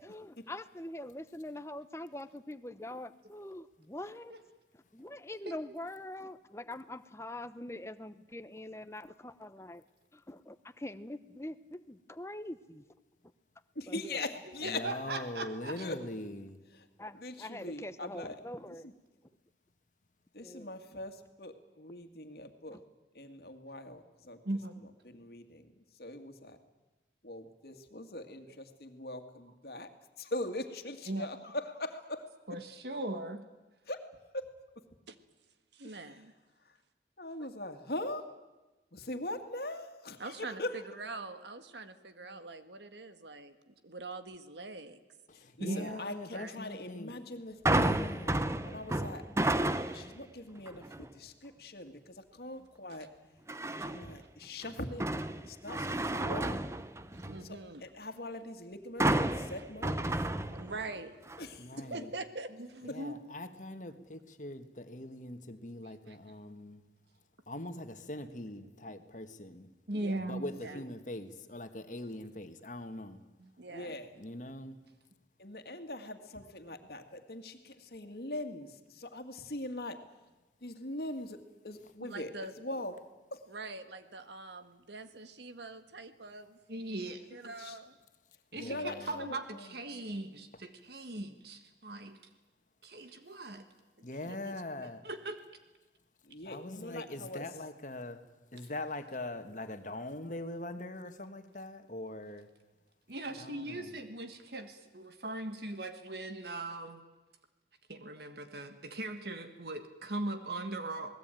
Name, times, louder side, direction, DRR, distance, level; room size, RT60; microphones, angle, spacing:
voice 1, 0.0-4.3 4.9-9.8 10.3-12.8 13.9-14.3 17.0-18.8 20.4-20.7 22.7-22.8, left 1 dB, 15° left, 11 dB, 0.8 m, -44 dB
voice 2, 5.4-5.8 14.0-14.1 14.6-15.9 24.4-24.8 27.6-27.8 28.5-28.6 31.0-31.3 32.5-33.4 45.6-46.1 62.6-63.2 69.9-70.4 73.4-73.5 86.7-87.2 88.5-92.2 92.8-93.7 94.8-95.4 103.1-107.0 107.9-111.1, right 2 dB, 65° right, 7 dB, 1.6 m, -39 dB
voice 3, 13.8-14.8 15.8-16.0 17.1-18.4 18.7-18.9 20.3-22.8 23.2-24.4 25.1-25.6 26.0-26.6 27.2-29.9 30.2-32.2 33.9-34.0 37.2-38.2 38.9-40.7 45.6-48.0 48.6-49.2 49.7-53.1 53.8-55.1 55.5-56.7 57.8-60.0 61.4-61.6 70.7-70.8 73.7-74.1 75.4-78.7 79.0-80.0 80.6-81.4 81.6-82.9 83.3-83.4 87.6-87.7 88.6-89.4 96.3-97.4, left 1 dB, 60° left, 6 dB, 2.1 m, -41 dB
voice 4, 14.6-16.6 45.3-47.1 47.7-48.6 61.6-62.1 62.9-66.8 67.5-69.7 70.3-73.2 74.2-74.8 88.6-89.1 94.0-95.0 96.4-98.2 98.5-102.5 103.4-103.9, left 1 dB, 45° left, 8 dB, 1.7 m, -42 dB
voice 5, 35.7-36.3 40.2-45.0 46.3-46.6 52.9-53.0 53.8-53.9 57.1-57.9 59.6-59.7 60.5-61.2 61.7-62.8 66.1-66.3 69.9-70.2 70.6-70.8 73.6-74.0 82.0-82.6 83.5-86.6 87.3-87.9 94.3-94.5, right 3 dB, 80° right, 9 dB, 1.6 m, -45 dB
sound 1, 47.7-50.2 50.7-51.0 53.5-54.2 54.6-57.5 59.0-60.9 61.3-61.4, right 1 dB, 15° right, 0.8 m, -31 dB
28.0 x 19.5 x 9.2 m, 1.1 s
head